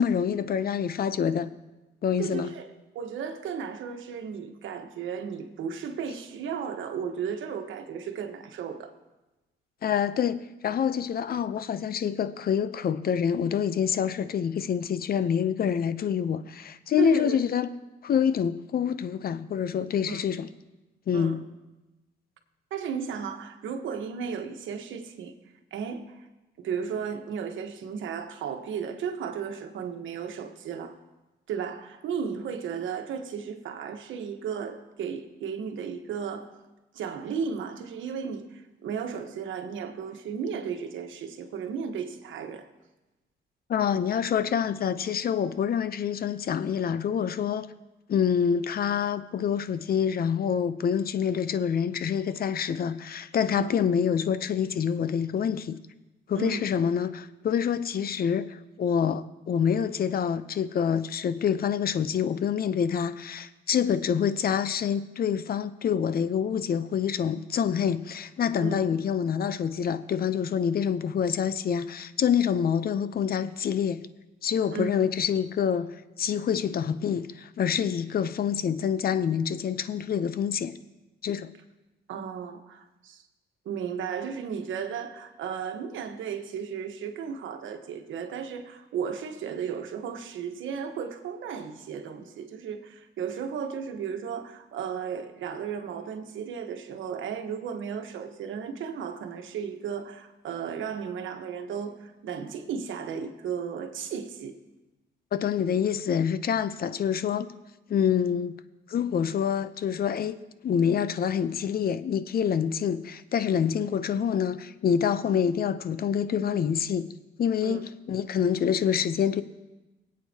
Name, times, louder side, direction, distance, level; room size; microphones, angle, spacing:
voice 1, 0.0-1.5 2.0-2.5 9.8-17.7 18.0-20.5 21.1-21.4 43.7-47.7 48.1-55.8 56.3-74.0 74.4-75.9 76.2-80.7 81.2-81.5 105.3-107.5 107.9-108.6 108.9-110.4 110.6-117.1 117.4-119.4, left 8 dB, 50° left, 0.6 m, -26 dB
voice 2, 2.2-2.7 2.9-8.9 17.0-17.4 20.1-20.2 21.1-21.4 22.7-25.3 25.7-26.3 26.6-30.9 31.5-36.6 36.9-42.6 53.5-53.7 56.4-56.6 68.6-68.8 74.7-74.9 82.1-83.2 83.6-104.5 117.6-117.8, right 7 dB, 75° right, 1.2 m, -34 dB
23.5 x 8.5 x 2.9 m
cardioid pair, 90°, 20 cm